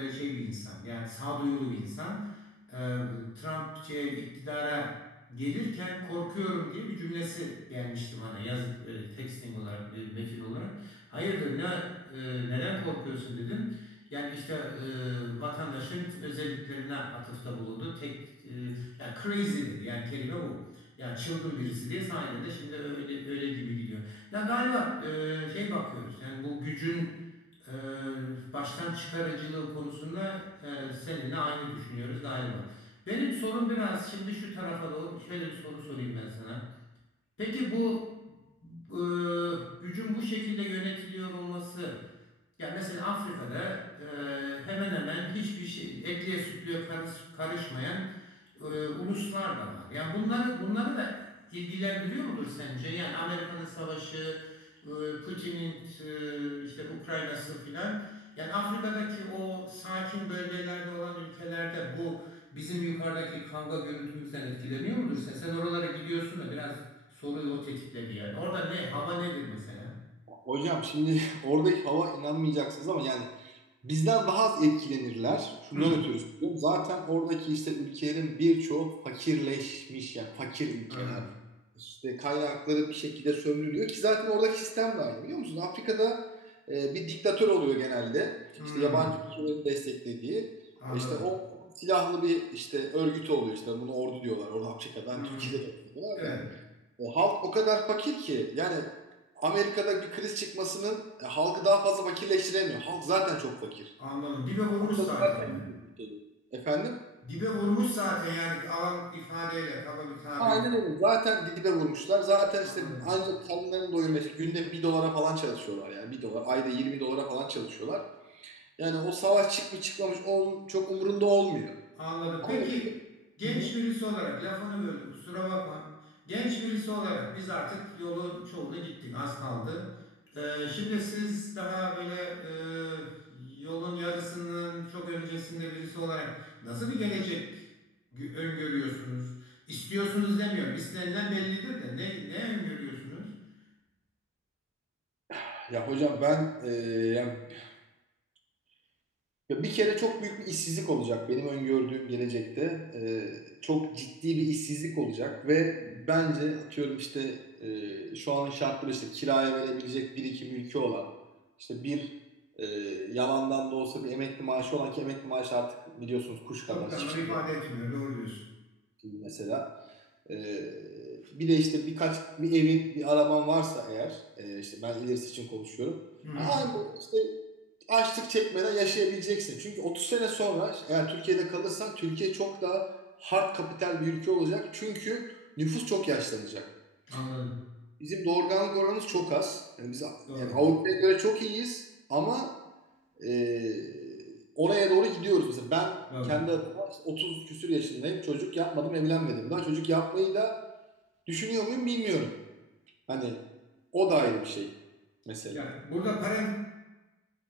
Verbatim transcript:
şey bir insan, yani sağduyulu bir insan. Trump şey, iktidara gelirken korkuyorum diye bir cümlesi gelmişti bana yazıp e, texting olarak, bir metin olarak. Hayırdır, ne, e, neden korkuyorsun dedim. Yani işte e, vatandaşın özelliklerine atıfta bulundu. Tek, e, yani crazy, yani kelime bu. Yani çılgın birisi diye sahnede şimdi öyle, öyle gibi gidiyor. Ya galiba e, şey bakıyoruz, yani bu gücün e, baştan çıkarıcılığı konusunda e, seninle aynı düşünüyoruz galiba. Benim sorum biraz şimdi şu tarafa doğru, şöyle bir soru sorayım ben sana. Peki bu e, gücün bu şekilde yönetiliyor olması, yani mesela Afrika'da e, hemen hemen hiçbir şey, etliye sütlüye karışmayan e, uluslar da var. Yani bunları, bunları da ilgilendiriyor mudur sence? Yani Amerika'nın savaşı, e, Putin'in e, işte Ukrayna'sı filan. Yani Afrika'daki o sakin bölgelerde olan ülkelerde bu bizim yukarıdaki kavga görüntümüzden etkileniyor mudur sen? Sen oralara gidiyorsun da biraz soruyu o tetikledi yani. Orada ne? Hava nedir mesela? Hocam şimdi oradaki hava inanmayacaksınız ama yani bizden daha az etkilenirler. Şundan ötürü söylüyorum. Zaten oradaki işte ülkelerin birçoğu fakirleşmiş, yani fakir ülkeler. Hı. İşte kaynakları bir şekilde sömürülüyor ki zaten oradaki sistem de aynı, biliyor musunuz? Afrika'da e, bir diktatör oluyor genelde. İşte hmm. yabancı ülkelerin desteklediği. Anladım. İşte o silahlı bir işte örgüt oluyor, işte bunu ordu diyorlar orada Afrika'dan, hmm. Türkiye'de diyorlar. Evet. E, halk o kadar fakir ki yani Amerika'da bir kriz çıkmasının e, halkı daha fazla fakirleştiremiyor. Halk zaten çok fakir. Anladım. Dibe vurmuş zaten. Efendim? Dibe vurmuş zaten, yani alan ifadeyle, kaba bir tabir. Aynen öyle. Zaten dibe vurmuşlar. Zaten işte hmm. ancak karınlarını doyurmak için günde bir dolara falan çalışıyorlar yani. Bir dolar, ayda yirmi dolara falan çalışıyorlar. Yani o savaş çıkmış çıkmamış o çok umurunda olmuyor. Anladım. Peki genç birisi olarak, lafını böldüm kusura bakma. Genç birisi olarak biz artık yolun çoğuna gittik, az kaldı. Ee, şimdi siz daha böyle e, yolun yarısının çok öncesinde birisi olarak nasıl bir gelecek öngörüyorsunuz? İstiyorsunuz demiyorum. İstenilen bellidir de ne, ne öngörüyorsunuz? Ya hocam ben e, yani bir kere çok büyük bir işsizlik olacak benim öngördüğüm gelecekte. Ee, çok ciddi bir işsizlik olacak ve bence atıyorum işte e, şu anın şartları işte kiraya verebilecek bir iki mülkü olan, işte bir e, yalandan da olsa bir emekli maaşı olan, ki emekli maaşı artık biliyorsunuz kuş kadar. Tabii ifade etmiyor, doğru diyorsun. Mesela e, bir de işte birkaç bir evin, bir araban varsa eğer, e, işte ben ilerisi için konuşuyorum. Aynı işte açlık çekmeden yaşayabileceksin. Çünkü otuz sene sonra eğer Türkiye'de kalırsan Türkiye çok daha hard kapital bir ülke olacak. Çünkü nüfus çok yaşlanacak. Anladım. Bizim doğurganlık oranımız çok az. Yani biz yani Avrupa'ya göre çok iyiyiz ama e, oraya doğru gidiyoruz. Mesela ben evet. kendi adıma otuz küsür yaşındayım. Çocuk yapmadım, evlenmedim. Daha çocuk yapmayı da düşünüyor muyum bilmiyorum. Hani o da ayrı bir şey mesela. Yani burada parent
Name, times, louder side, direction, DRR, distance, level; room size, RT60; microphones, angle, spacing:
voice 1, 0.0-2.4 2.7-5.0 5.3-18.2 18.4-27.2 27.6-36.7 37.4-38.4 38.6-42.0 42.6-66.8 67.1-70.0 75.7-76.0 80.9-81.3 88.6-89.1 90.8-91.3 95.1-95.6 96.1-96.5 104.0-105.7 107.2-110.6 112.6-113.0 122.0-122.9 123.4-125.9 126.2-129.9 130.3-137.6 138.1-143.4 166.7-168.4 176.2-176.6 187.1-187.6 190.3-190.6 196.1-196.4 205.5-206.5, left 1 dB, 65° left, -6 dB, 1.4 m, -35 dB
voice 2, 70.3-73.5 73.8-81.2 81.8-86.2 86.7-88.3 88.7-90.5 90.9-91.4 91.8-96.4 97.0-98.9 99.4-103.9 105.0-106.2 106.5-107.0 110.4-118.0 118.4-121.7 122.5-122.7 123.4-123.7 145.3-147.7 149.5-161.0 161.6-162.1 162.6-167.3 169.0-169.6 170.3-176.0 176.4-177.3 177.9-182.9 183.2-185.2 185.6-186.6 187.1-187.2 188.0-191.8 192.1-192.5 193.2-196.0 196.3-200.5 201.3-202.3 203.1-203.4 203.9-204.7 205.3-205.6, right 2 dB, 35° right, 4 dB, 0.3 m, -30 dB
4.2 x 2.4 x 4.2 m, 1.0 s
head